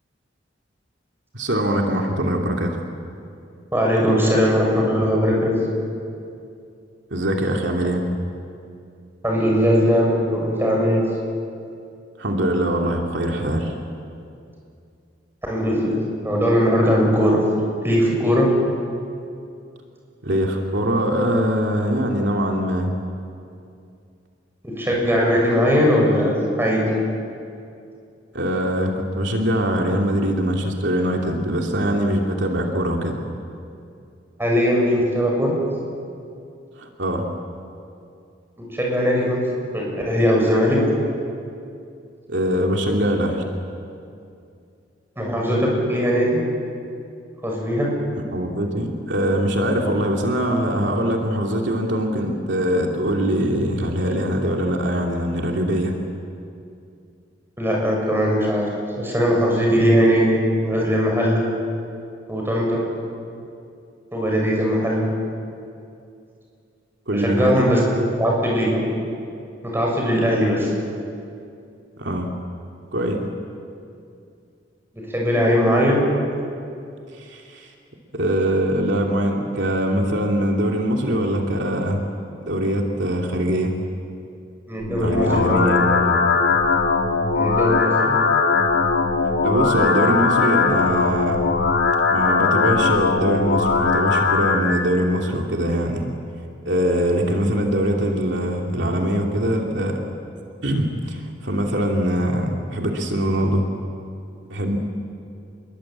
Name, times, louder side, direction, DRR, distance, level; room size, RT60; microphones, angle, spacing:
voice 1, 1.3-2.8 7.1-8.1 12.2-13.7 20.2-22.9 28.3-33.2 36.8-37.3 42.3-43.4 48.1-56.0 67.1-67.7 72.0-72.3 72.9-73.2 77.1-77.7 78.1-82.0 82.5-83.7 85.0-86.2 89.4-91.4 92.1-96.0 96.6-100.0 100.6-103.7 104.5-104.8, equal, 75° right, 1 dB, 2.7 m, -22 dB
voice 2, 3.7-5.5 9.2-11.0 15.5-16.0 16.2-17.4 17.8-18.5 24.8-26.9 34.4-35.6 38.7-39.4 39.7-40.8 45.2-46.4 47.4-47.9 57.6-58.7 59.0-61.4 62.3-62.8 64.1-65.1 67.1-67.8 68.2-68.8 69.7-70.7 75.1-76.1 84.7-86.0 87.3-88.2, equal, 15° right, -2 dB, 6.8 m, -19 dB
sound 1, 84.8-94.8, left 4 dB, 85° left, 2.9 m, -20 dB
27.0 x 22.0 x 8.8 m, 2.5 s
head